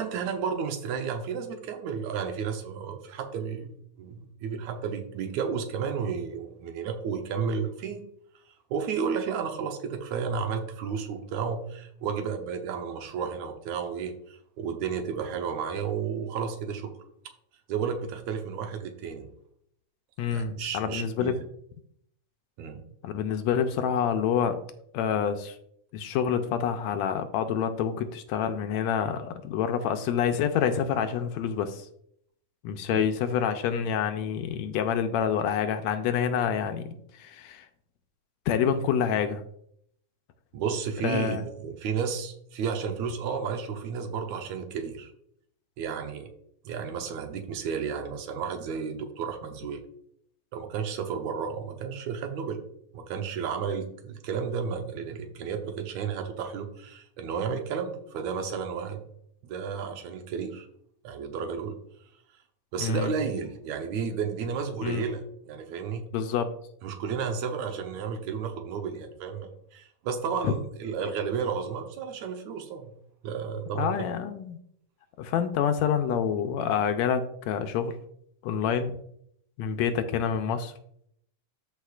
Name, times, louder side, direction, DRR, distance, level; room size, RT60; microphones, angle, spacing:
voice 1, 0.0-3.7 4.0-8.0 8.7-16.9 17.7-19.3 20.3-21.4 22.6-22.8 32.9-33.1 40.5-45.1 45.8-46.3 46.6-49.8 50.5-52.6 52.9-59.0 59.4-60.7 61.0-61.8 62.7-66.1 66.8-72.9 73.2-73.9, right 6 dB, 75° right, 5 dB, 2.1 m, -32 dB
voice 2, 20.2-21.3 23.0-24.6 24.9-25.6 25.9-31.9 32.6-37.7 38.5-39.4 41.0-41.4 62.8-63.1 64.8-65.0 66.1-66.5 70.4-70.5 73.8-74.6 75.2-77.9 78.4-79.0 79.6-80.7, left 8 dB, 80° left, 8 dB, 1.7 m, -27 dB
13.5 x 4.8 x 2.4 m, 0.70 s
omnidirectional pair, 3.3 m